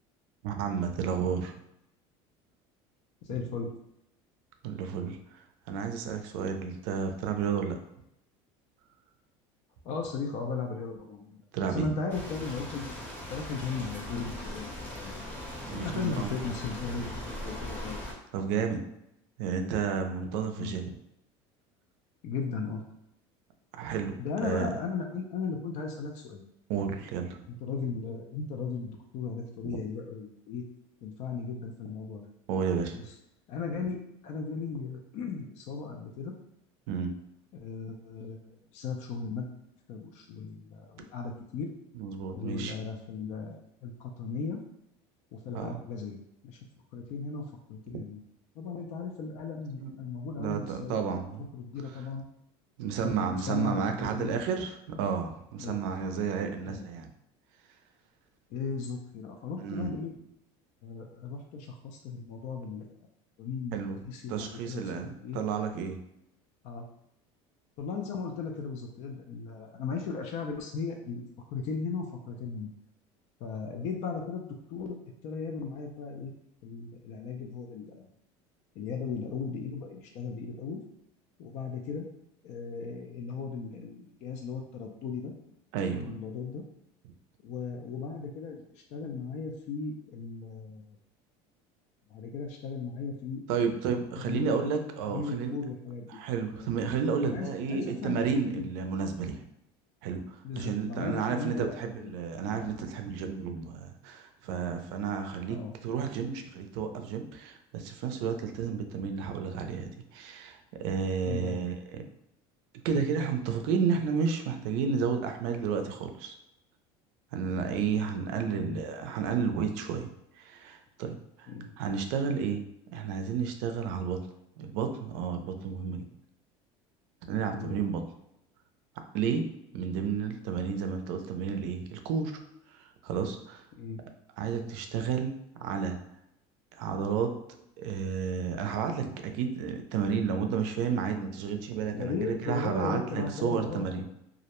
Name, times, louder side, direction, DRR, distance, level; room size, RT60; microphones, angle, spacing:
voice 1, 0.4-1.5 4.6-7.8 11.5-11.9 15.7-16.3 18.3-18.8 19.4-20.9 23.7-24.1 24.4-24.7 26.7-27.4 29.6-29.8 32.5-33.0 36.9-37.1 41.9-42.7 45.5-45.8 47.9-48.0 49.8-49.9 50.4-51.5 52.8-57.1 59.6-60.0 63.7-64.0 64.3-66.0 85.7-86.1 93.5-95.6 96.1-99.4 100.0-112.0 112.8-116.3 117.3-120.1 120.4-121.5 121.8-122.6 122.9-124.2 124.6-126.1 127.3-128.0 129.1-129.5 129.7-132.4 132.7-133.6 134.4-135.3 135.6-136.0 136.8-137.3 137.8-144.1, right 6 dB, 75° right, 6 dB, 0.4 m, -31 dB
voice 2, 3.2-3.7 9.8-11.4 11.7-12.9 13.3-15.1 15.7-18.0 20.6-20.7 22.2-22.8 24.2-26.4 26.9-30.6 31.0-32.3 32.9-33.0 33.5-36.3 37.5-39.5 39.9-41.7 42.3-44.6 45.3-46.2 46.4-46.6 46.9-48.2 48.6-52.2 53.0-54.4 55.6-55.8 56.7-56.8 58.5-60.1 60.8-62.9 63.4-63.8 64.0-65.4 66.6-66.9 67.8-72.7 73.4-75.0 75.2-76.3 76.6-78.1 78.8-80.8 81.4-82.1 82.4-85.3 85.9-86.6 87.4-90.8 92.1-93.8 94.2-94.8 95.1-96.1 96.6-96.7 97.2-98.2 98.5-98.7 100.4-102.1 102.5-102.7 105.5-105.7 111.3-111.6 118.6-118.8 121.5-121.7 127.5-127.8 133.7-134.0 141.9-144.0, left 5 dB, 55° left, 3 dB, 0.4 m, -36 dB
sound 1, 12.1-18.1, left 1 dB, 10° left, 0.7 m, -39 dB
2.4 x 2.1 x 2.9 m, 0.80 s
cardioid pair, 135°, 13 cm